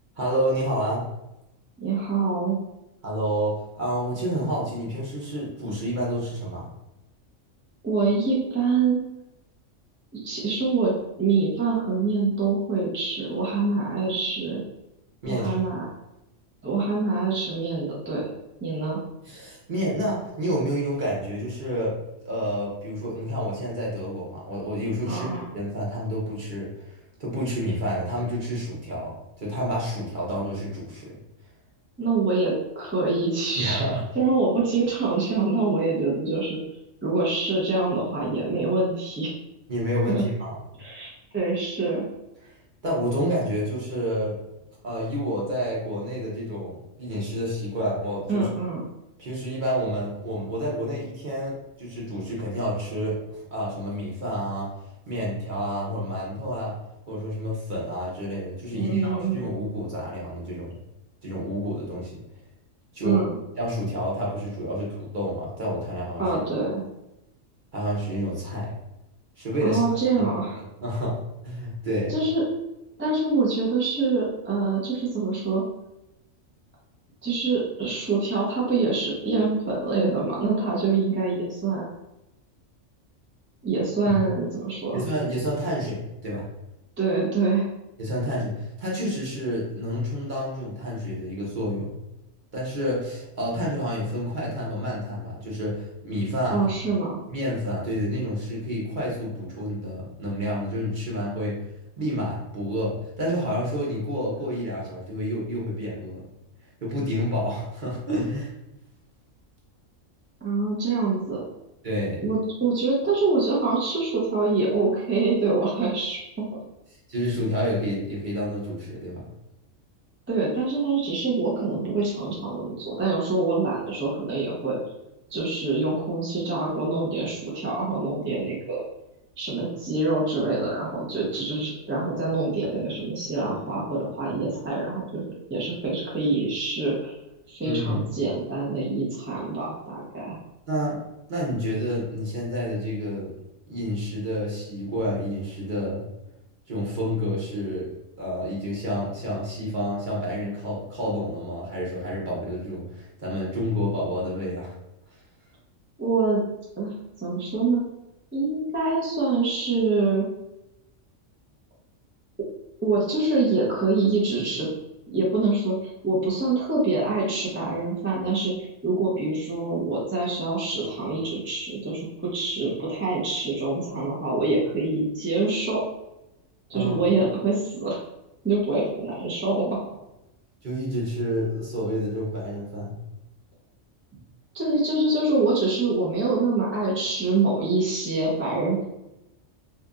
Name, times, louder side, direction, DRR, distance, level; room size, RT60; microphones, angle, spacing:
voice 1, 0.1-1.1 3.0-6.7 15.2-15.6 19.2-21.9 22.2-31.2 33.6-34.0 39.7-40.5 42.4-42.5 42.8-44.3 44.8-48.5 49.2-54.7 55.1-56.7 57.1-60.7 61.2-62.1 62.9-63.2 63.6-66.2 67.7-68.7 69.4-69.8 70.2-70.3 70.8-71.2 71.4-72.1 84.1-84.2 84.9-86.5 88.0-92.0 92.5-96.7 97.3-101.6 102.0-106.2 106.8-108.5 111.8-112.2 117.1-119.3 137.6-138.0 140.7-141.0 141.3-143.3 143.7-146.0 146.7-147.9 148.2-154.7 176.7-176.9 180.6-183.0, equal, 40° right, -5 dB, 0.9 m, -29 dB
voice 2, 1.8-2.6 7.8-9.0 10.2-10.9 11.2-14.6 15.3-15.9 16.6-18.2 18.6-19.0 25.1-25.4 32.0-33.8 34.2-36.6 37.0-39.3 40.1-40.2 40.8-42.0 48.3-48.8 58.7-59.5 63.0-63.3 66.2-66.8 69.6-70.6 72.1-72.4 73.0-75.6 77.2-81.9 83.6-85.0 87.0-87.7 96.5-97.2 110.4-111.4 112.2-116.2 120.3-124.8 125.3-128.8 129.4-137.1 137.5-140.4 156.0-156.4 156.8-157.9 158.3-160.3 162.8-164.7 165.1-172.0 172.3-175.8 176.7-178.0 178.4-179.8 184.5-188.9, right 3 dB, 15° right, -5 dB, 0.5 m, -25 dB
2.7 x 2.6 x 3.5 m, 0.90 s
omnidirectional pair, 1.4 m